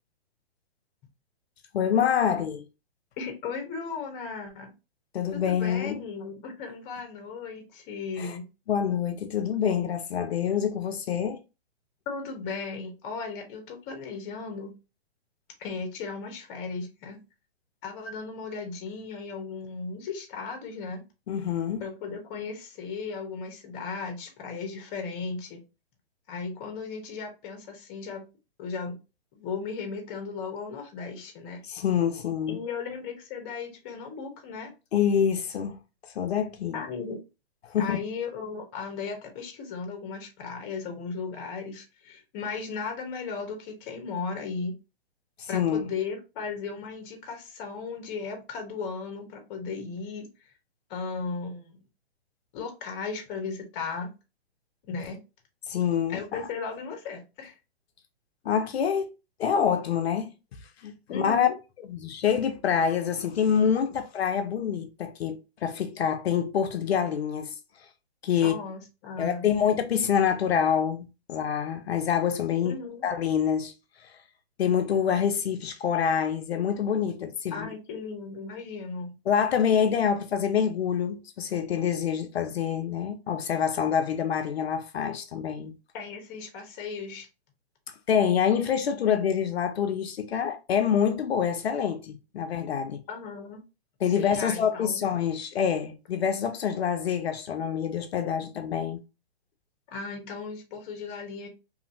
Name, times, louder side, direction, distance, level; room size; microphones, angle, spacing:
voice 1, 1.7-2.6 5.1-6.0 8.2-8.3 8.7-11.4 21.3-21.8 31.7-32.6 34.9-35.8 36.2-36.8 37.7-38.0 45.4-45.9 55.7-56.5 58.5-59.1 59.4-60.3 60.8-61.5 61.9-67.5 68.2-68.5 69.2-72.8 73.0-73.7 74.6-77.7 79.3-85.7 88.1-93.0 94.0-99.0, left 8 dB, 75° left, 0.5 m, -26 dB
voice 2, 3.2-4.7 5.3-8.5 12.1-14.7 15.6-17.2 17.8-21.0 21.8-25.6 26.3-28.2 28.6-29.0 29.4-31.6 32.5-34.7 36.7-37.2 37.8-44.8 45.5-50.5 50.9-51.8 52.5-54.1 54.9-55.2 56.1-57.6 61.1-61.5 68.4-69.5 72.6-73.1 77.5-79.2 85.9-87.3 93.1-93.6 94.1-95.2 99.9-101.5, left 5 dB, 25° left, 0.8 m, -36 dB
2.7 x 2.6 x 2.6 m
hypercardioid pair, 135°, 32 cm